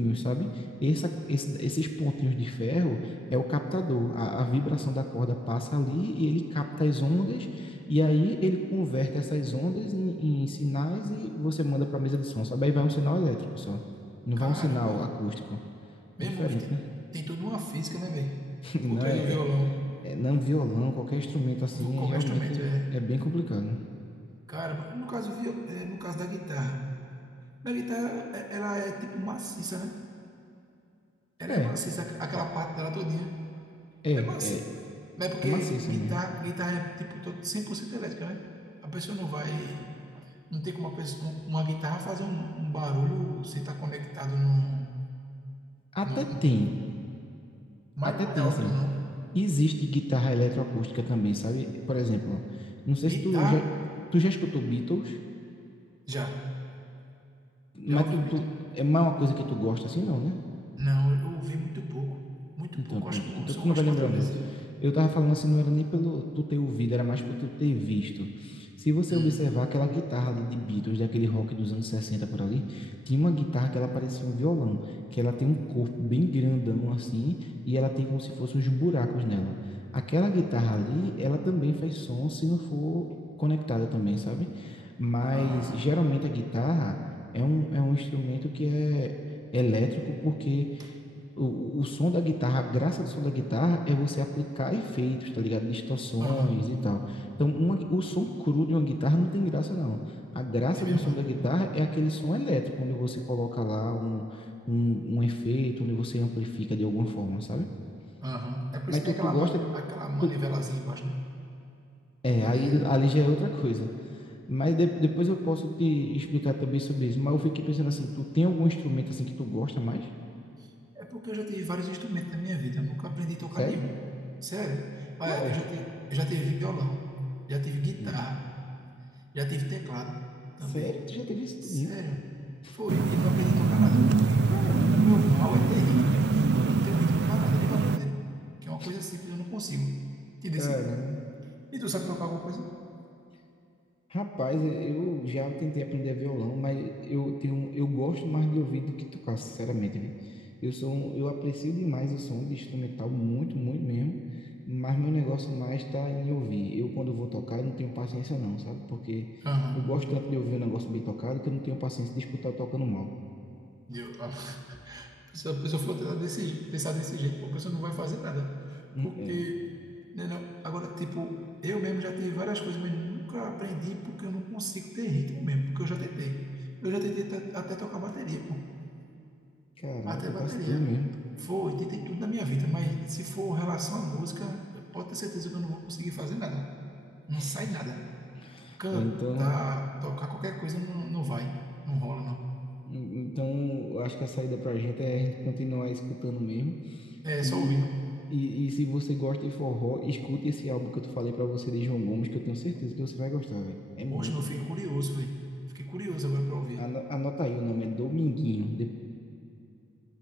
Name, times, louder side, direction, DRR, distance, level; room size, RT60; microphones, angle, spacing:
voice 1, 0.0-13.8 14.3-15.6 16.2-16.8 18.6-19.4 20.0-22.6 22.9-23.8 31.5-31.8 34.0-34.6 35.4-36.2 45.9-46.7 48.4-48.7 49.3-53.6 54.1-55.2 57.7-58.4 58.7-60.4 62.8-64.3 64.8-79.5 79.9-83.1 83.4-87.0 87.3-89.1 89.5-90.9 91.4-100.0 100.3-107.7 108.9-109.6 110.2-110.3 112.2-113.9 114.5-120.1 123.6-123.8 125.3-125.5 128.0-128.2 130.7-131.9 132.6-132.8 134.5-135.0 138.8-138.9 140.6-141.2 144.1-148.9 149.3-150.1 150.6-154.2 154.7-159.3 159.7-163.1 168.9-169.4 179.8-181.1 187.4-187.5 188.4-189.6 192.9-196.7 197.4-197.7 198.3-204.6 206.8-208.9, left 1 dB, 25° left, 5 dB, 1.1 m, -28 dB
voice 2, 14.4-15.1 16.2-16.8 17.1-18.4 18.9-19.9 21.7-23.0 24.5-26.9 27.6-30.0 31.4-33.4 34.2-34.7 35.2-38.5 38.8-44.9 46.0-46.6 48.0-49.1 53.0-53.7 56.1-56.5 57.9-58.4 60.8-62.2 62.6-64.4 69.1-69.4 85.3-85.9 90.8-90.9 96.2-96.6 100.8-101.2 108.2-111.2 112.3-112.8 120.9-124.0 124.4-127.1 127.5-128.5 129.3-130.3 130.6-131.0 131.6-132.2 132.7-136.3 136.6-138.3 138.6-140.1 140.4-140.8 141.7-142.8 159.4-159.9 163.9-169.7 170.1-176.5 176.8-178.7 180.1-180.9 181.4-186.7 187.3-188.1 188.8-191.6 191.9-192.5 197.2-198.0 204.1-205.4 205.7-206.9, equal, 20° right, 4 dB, 1.7 m, -32 dB
sound 1, 132.9-138.0, right 4 dB, 55° right, 0.5 m, -23 dB
23.5 x 21.0 x 6.5 m, 2.6 s
head